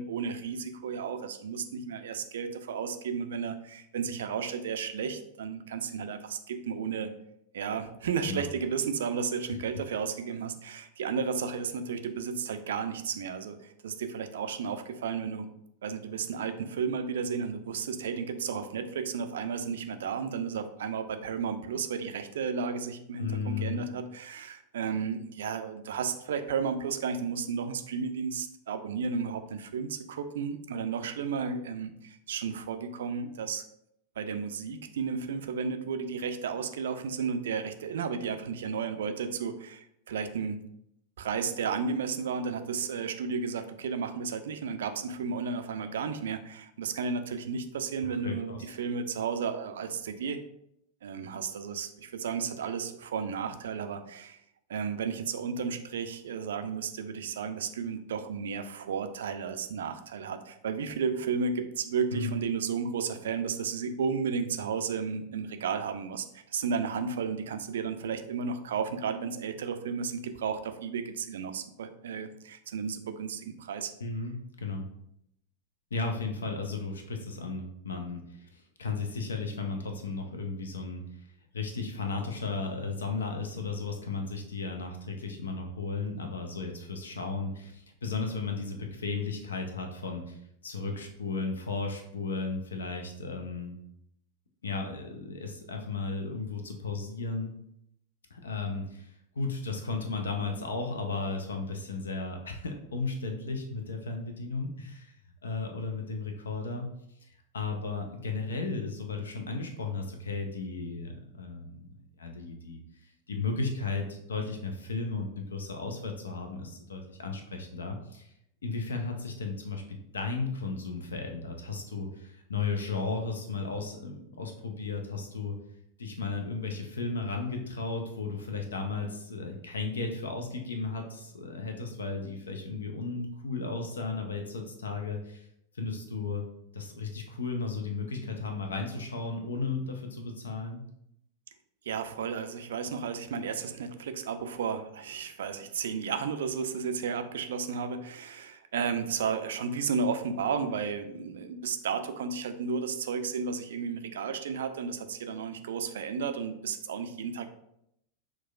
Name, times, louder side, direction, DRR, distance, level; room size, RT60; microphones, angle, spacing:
voice 1, 0.0-7.1 7.5-15.5 15.8-33.6 34.2-40.6 41.2-50.4 51.0-54.4 54.7-73.9 141.9-157.5, right 6 dB, 60° right, 8 dB, 0.3 m, -33 dB
voice 2, 23.2-23.8 48.2-48.6 62.1-62.4 74.0-74.8 75.9-81.0 81.5-93.7 94.6-97.5 98.3-105.1 105.4-106.9 107.5-112.8 113.3-118.3 118.6-125.5 126.0-135.5 135.7-136.5 136.7-140.9, left 4 dB, 70° left, 4 dB, 0.6 m, -35 dB
6.0 x 2.3 x 2.3 m, 0.76 s
figure-of-eight pair, 90°, 0 cm